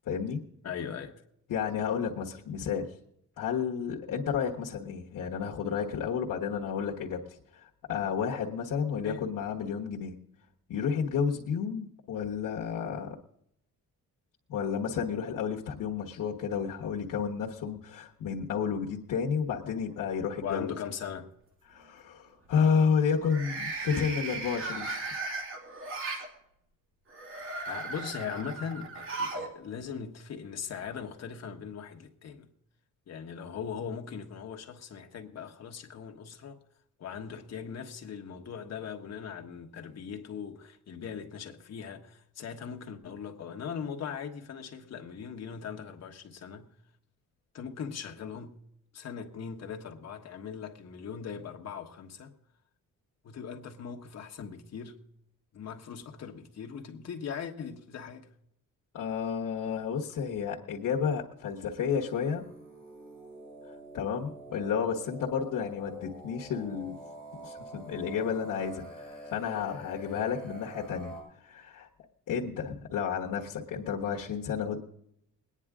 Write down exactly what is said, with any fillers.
فاهمني؟ ايوه ايوه. يعني هقول لك مثلا مثال. هل انت رايك مثلا ايه؟ يعني انا هاخد رايك الاول وبعدين انا هقول لك اجابتي. آه واحد مثلا وليكن ايوه. معاه مليون جنيه، يروح يتجوز بيهم ولا ولا مثلا يروح الاول يفتح بيهم مشروع كده ويحاول يكون نفسه من اول وجديد تاني وبعدين يبقى يروح وعنده يتجوز؟ كام سنة؟ آه وليكن في سن ال اربعة وعشرين. ع- بص، هي عامة لازم نتفق إن السعادة مختلفة ما بين واحد للتاني. يعني لو هو هو ممكن يكون هو شخص محتاج بقى خلاص يكون أسرة، وعنده احتياج نفسي للموضوع ده بقى بناء على تربيته، البيئة اللي اتنشأ فيها. ساعتها ممكن أقول لك اه، إنما الموضوع عادي فأنا شايف لأ، مليون جنيه وأنت عندك اربعة وعشرين سنة، أنت ممكن تشغلهم سنة اتنين تلاتة أربعة، تعمل لك المليون ده يبقى أربعة وخمسة، وتبقى أنت في موقف أحسن بكتير، ومعاك فلوس أكتر بكتير، وتبتدي عادي تبتدي حاجة. آه بص، هي إجابة فلسفية شوية. تمام، اللي هو بس انت برضو يعني ما اديتنيش ال... الإجابة اللي أنا عايزها. فأنا ه- هجيبها لك من ناحية تانية. انت لو على نفسك، انت اربعة وعشرين سنة اهو،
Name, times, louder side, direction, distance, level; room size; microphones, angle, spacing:
voice 1, 0.1-0.4 1.5-2.9 3.4-10.2 10.7-13.1 14.5-20.7 21.7-24.9 58.9-62.5 63.9-66.9 67.4-71.2 71.4-71.9 72.3-74.8, left 6 dB, 75° left, 1.4 m, -31 dB
voice 2, 0.6-1.2 9.0-9.3 20.4-21.3 27.7-32.5 33.1-36.6 37.0-46.7 47.5-48.6 48.9-52.3 53.2-55.0 55.5-58.3, left 7 dB, 55° left, 1.5 m, -40 dB
sound 1, 19.7-20.3 20.7-21.1 23.2-26.3 27.1-29.5 29.8-29.9 31.0-31.1, right 3 dB, 40° right, 2.6 m, -37 dB
sound 2, 61.9-71.2, equal, 5° left, 7.2 m, -46 dB
21.5 x 9.9 x 3.7 m
wide cardioid pair, 160°, 32 cm